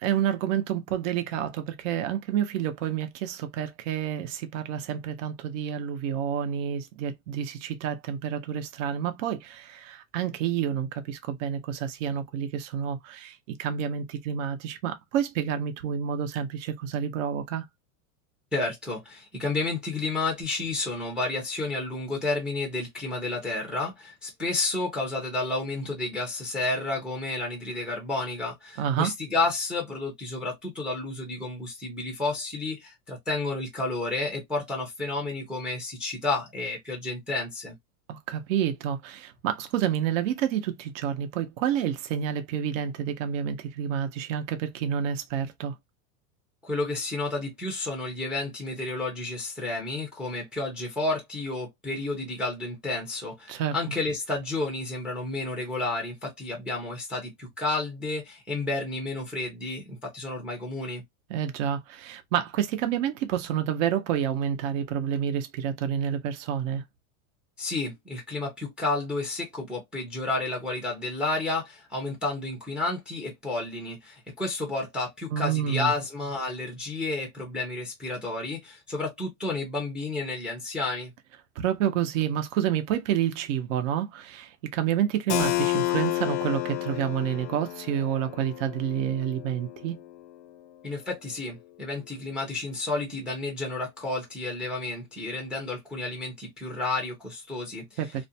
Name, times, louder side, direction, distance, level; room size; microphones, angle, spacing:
voice 1, 0.0-17.6 28.8-29.1 38.1-45.7 53.5-53.7 61.3-66.8 75.3-75.9 81.6-90.0 98.0-98.3, right 9 dB, 60° right, 0.7 m, -29 dB
voice 2, 18.5-37.7 46.6-61.0 67.6-81.1 90.8-98.3, left 2 dB, ahead, 0.5 m, -31 dB
Keyboard (musical), 85.3-90.8, left 16 dB, 55° left, 0.5 m, -31 dB
2.5 x 2.1 x 2.6 m
supercardioid pair, 145°, 43 cm